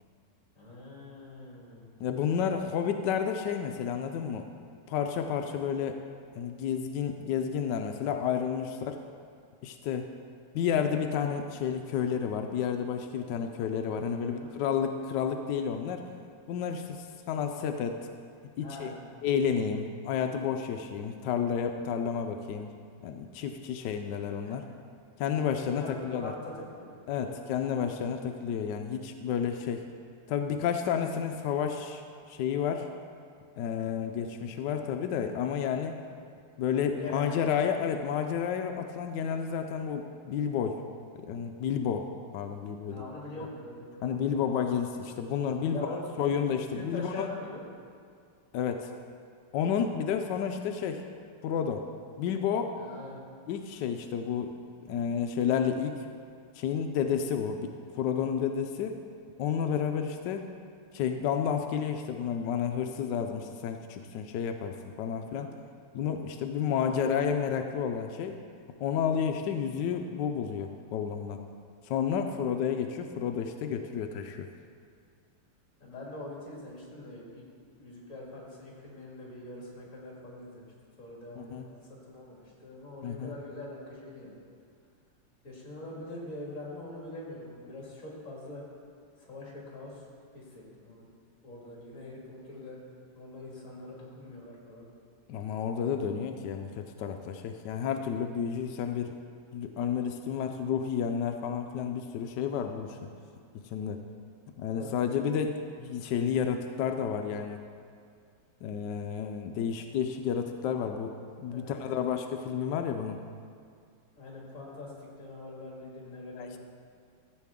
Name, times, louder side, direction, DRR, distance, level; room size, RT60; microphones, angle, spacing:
voice 1, 0.5-1.9 8.6-8.7 14.2-14.5 18.6-19.0 24.4-24.6 25.7-27.5 35.7-36.0 37.0-37.6 42.9-44.4 45.7-46.3 46.7-47.6 52.7-53.2 65.2-65.4 75.8-77.4 77.8-80.7 81.0-81.7 82.0-84.3 85.4-88.6 89.2-90.1 90.3-91.0 91.4-92.8 93.1-94.9 102.8-103.4 104.8-104.9 111.4-111.9 114.2-116.6, left 1 dB, 35° left, -4 dB, 2.4 m, -44 dB
voice 2, 2.0-4.5 4.9-6.0 6.4-9.0 9.6-10.1 10.5-16.1 16.5-18.1 18.6-18.9 19.2-22.7 23.0-24.6 25.2-26.3 27.1-29.8 30.3-32.0 32.3-32.9 33.6-36.0 36.6-40.8 41.2-42.1 42.3-43.1 44.0-45.9 46.2-47.3 48.5-48.9 49.5-51.0 51.4-51.8 52.2-52.8 53.5-54.6 54.8-56.0 56.5-58.9 59.4-60.5 60.9-65.5 65.9-68.4 68.8-71.4 71.8-74.5 81.4-81.7 83.0-83.3 95.3-99.2 99.5-103.0 103.5-104.0 104.6-107.6 108.6-113.2 116.4-116.5, left 7 dB, 80° left, 5 dB, 0.9 m, -31 dB
14.0 x 7.5 x 3.6 m, 2.2 s
omnidirectional pair, 2.4 m